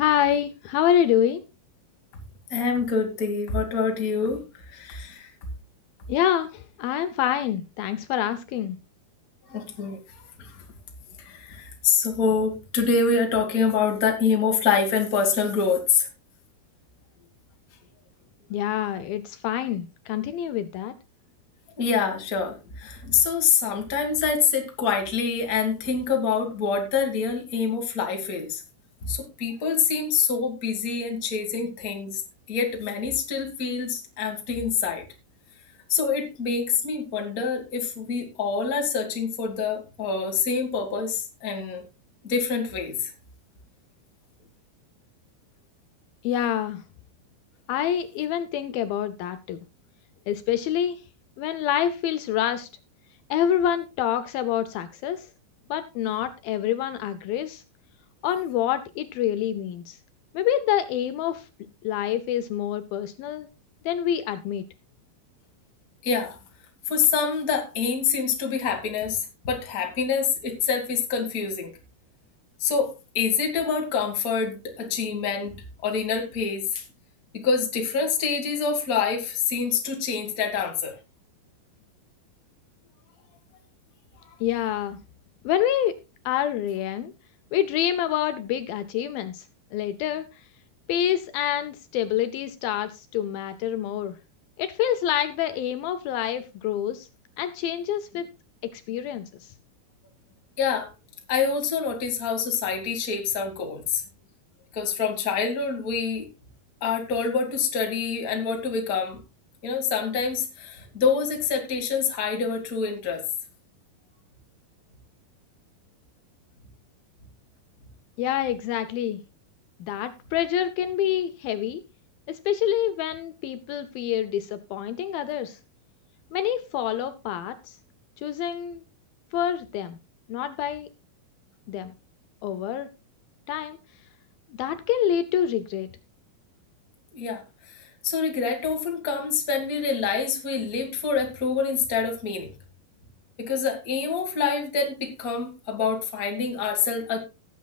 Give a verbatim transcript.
Hi, how are you doing? I'm good, Dee. What about you? Yeah, I'm fine. Thanks for asking. Okay. So, today we are talking about the aim of life and personal growth. Yeah, it's fine. Continue with that. Yeah, sure. So, sometimes I sit quietly and think about what the real aim of life is. So, people seem so busy and chasing things, yet many still feels empty inside. So it makes me wonder if we all are searching for the uh, same purpose in different ways. Yeah, I even think about that too. Especially when life feels rushed. Everyone talks about success, but not everyone agrees on what it really means. Maybe the aim of life is more personal than we admit. Yeah, for some, the aim seems to be happiness, but happiness itself is confusing. So, is it about comfort, achievement, or inner peace? Because different stages of life seems to change that answer. Yeah, when we are young, we dream about big achievements. Later, peace and stability starts to matter more. It feels like the aim of life grows and changes with experiences. Yeah, I also notice how society shapes our goals. Because from childhood, we are told what to study and what to become. You know, sometimes those expectations hide our true interests. Yeah, exactly. That pressure can be heavy, especially when people fear disappointing others. Many follow paths choosing for them, not by them. Over time, that can lead to regret. Yeah. So regret often comes when we realize we lived for approval instead of meaning. Because the aim of life then become about finding ourselves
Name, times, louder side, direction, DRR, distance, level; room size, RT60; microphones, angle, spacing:
voice 1, 0.0-1.4 6.1-8.8 18.5-20.9 46.2-46.8 47.7-49.6 50.3-51.0 51.4-52.7 53.3-55.3 55.7-57.6 58.2-60.0 60.3-61.5 61.8-63.5 63.9-64.6 84.4-85.0 85.4-86.0 86.3-87.1 87.5-89.5 89.7-90.2 90.9-94.2 94.6-97.1 97.4-98.3 98.7-99.5 118.2-119.2 119.8-121.8 122.3-125.6 126.3-127.8 128.2-128.8 129.3-130.0 130.3-130.9 131.7-131.9 132.4-132.9 133.5-133.8 134.6-135.9, left 10 dB, 80° left, 10 dB, 2.3 m, -26 dB
voice 2, 2.5-5.3 9.5-10.6 11.2-16.1 21.8-28.6 29.0-32.2 32.5-35.0 35.9-41.8 42.2-43.1 66.0-66.4 66.9-71.7 72.6-75.5 75.8-76.8 77.3-81.0 100.6-100.9 101.3-104.0 104.7-106.3 106.8-109.2 109.6-113.2 137.1-137.4 137.7-142.5 143.4-147.2, left 6 dB, 35° left, 3 dB, 1.4 m, -26 dB
18.5 x 8.4 x 2.3 m, 0.27 s
omnidirectional pair, 4.5 m